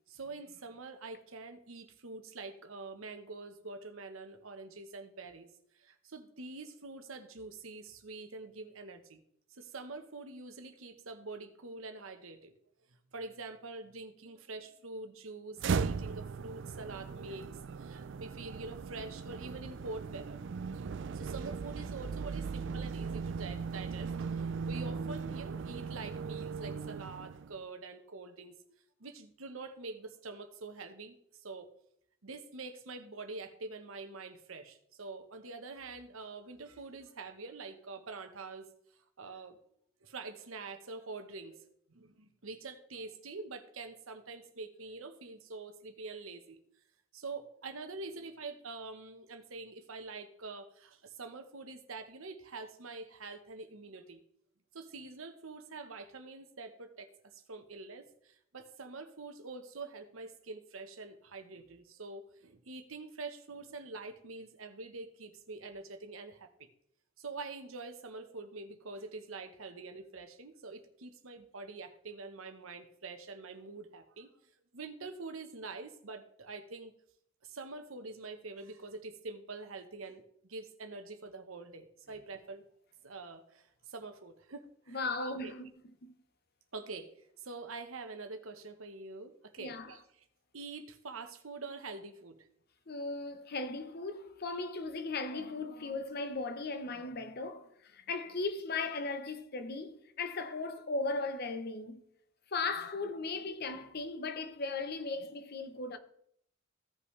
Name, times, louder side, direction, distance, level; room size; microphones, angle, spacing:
voice 1, 0.1-9.2 9.5-12.5 12.9-17.5 17.8-20.4 21.1-28.6 29.0-31.7 32.2-38.7 39.2-39.6 40.0-41.7 41.9-46.6 47.1-54.2 54.7-66.7 67.2-74.3 74.7-76.9 77.4-82.6 83.0-85.5 86.7-90.0 90.5-92.5, right 3 dB, 85° right, 1.1 m, -45 dB
sound 1, 15.6-27.6, right 5 dB, 60° right, 0.4 m, -38 dB
voice 2, 84.9-85.7 86.0-86.2 89.6-89.9 92.9-102.0 102.5-106.0, left 3 dB, 50° left, 0.8 m, -37 dB
16.0 x 5.6 x 3.3 m
head